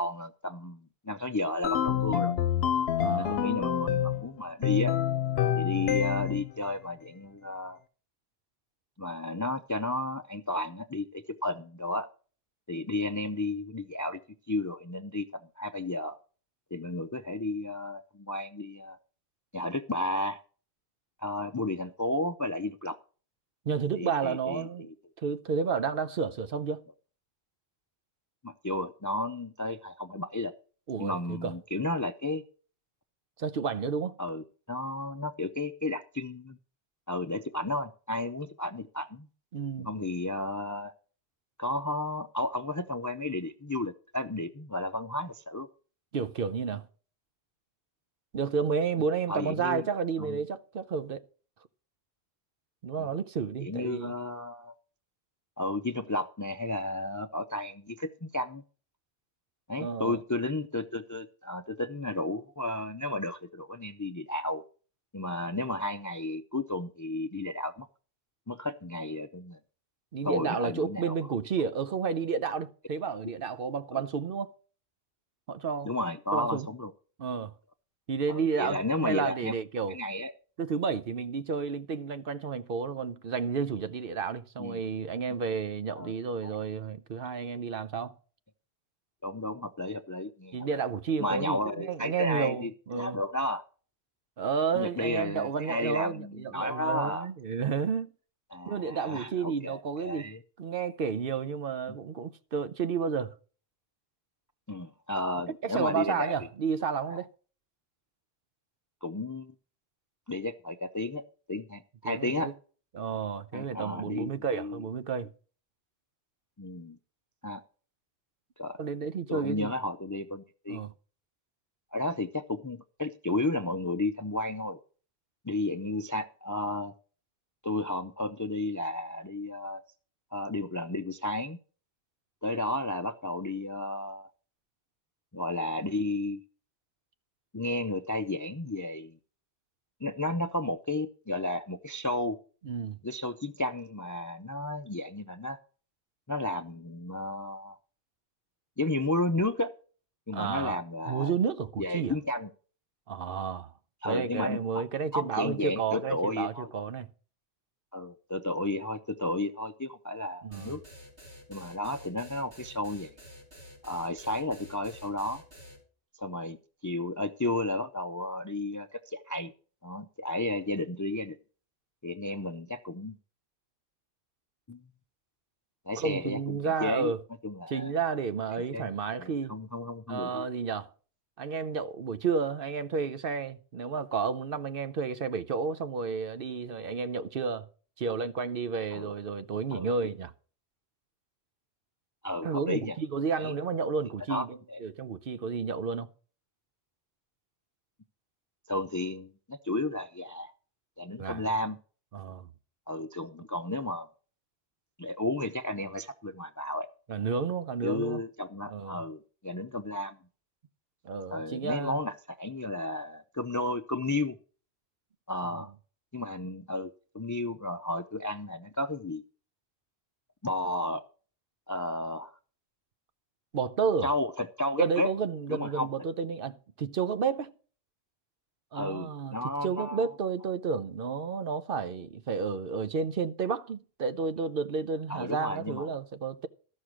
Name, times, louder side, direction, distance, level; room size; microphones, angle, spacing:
voice 1, 0.0-2.4 3.1-4.9 5.5-7.8 9.0-12.1 12.7-14.2 14.5-16.2 16.7-19.0 19.5-20.4 21.2-23.0 23.9-24.9 28.4-30.5 31.0-32.4 34.2-36.6 37.1-39.3 39.8-40.9 41.6-45.7 49.3-49.9 50.2-50.4 53.0-53.1 53.6-54.7 55.6-58.6 59.7-64.6 65.1-67.9 68.5-69.6 70.2-71.2 73.9-74.0 75.8-76.9 78.3-79.5 79.9-80.3 84.6-84.8 85.9-86.2 86.4-86.6 89.2-90.8 91.2-93.6 94.7-97.3 98.5-100.4 104.7-106.3 107.1-107.2 109.0-109.5 110.3-111.2 111.5-112.5 113.5-114.8 116.6-117.0 117.4-117.6 118.6-118.8 119.3-120.8 121.9-124.8 125.4-126.9 127.6-129.8 130.3-131.6 132.4-134.3 135.3-136.4 137.5-139.2 140.0-142.4 143.0-145.6 146.3-147.8 148.8-149.7 150.3-151.4 151.8-152.5 154.0-154.8 155.1-156.7 157.9-160.8 161.5-163.1 163.8-165.4 166.2-166.6 166.8-169.5 169.8-171.4 172.0-173.2 174.7-174.8 175.9-177.1 177.4-177.9 178.7-178.9 179.2-180.5 188.9-189.1 189.7-189.9 192.2-193.0 193.3-193.5 194.3-194.8 198.7-200.5 201.0-201.8 202.9-204.1 205.0-206.9 207.8-210.2 211.3-214.4 215.3-215.7 216.1-219.2 220.4-221.0 221.7-222.3 224.0-225.1 225.5-225.9 228.7-230.1 235.1-235.9, left 2 dB, 30° left, 0.4 m, -33 dB
sound 1, 1.6-4.3 4.6-6.5, left 10 dB, 75° left, 0.9 m, -27 dB
voice 2, 3.0-3.4 23.7-24.9 25.2-26.8 30.9-31.5 33.4-34.2 39.5-39.9 46.1-46.9 48.3-51.3 52.8-54.1 59.8-60.2 70.1-74.5 75.5-75.9 76.3-76.7 77.2-77.5 78.1-80.0 80.6-88.1 90.5-93.2 94.4-98.1 98.7-100.3 100.6-103.3 105.5-107.3 112.0-112.5 112.9-115.3 118.8-119.7 120.7-120.9 142.6-143.0 150.3-150.8 151.1-152.1 153.1-153.7 154.0-157.1 160.4-160.8 176.0-177.2 177.7-179.5 180.1-180.9 181.4-187.7 188.0-190.3 192.4-196.1 201.2-201.4 202.1-202.5 207.1-208.2 208.7-209.0 211.0-212.0 215.6-215.7 223.5-224.1 224.8-227.5 228.7-229.4 229.6-236.5, right 6 dB, 60° right, 0.9 m, -31 dB
sound 2, 160.5-165.8, equal, 85° right, 4.9 m, -49 dB
13.5 x 6.3 x 6.1 m
omnidirectional pair, 1.1 m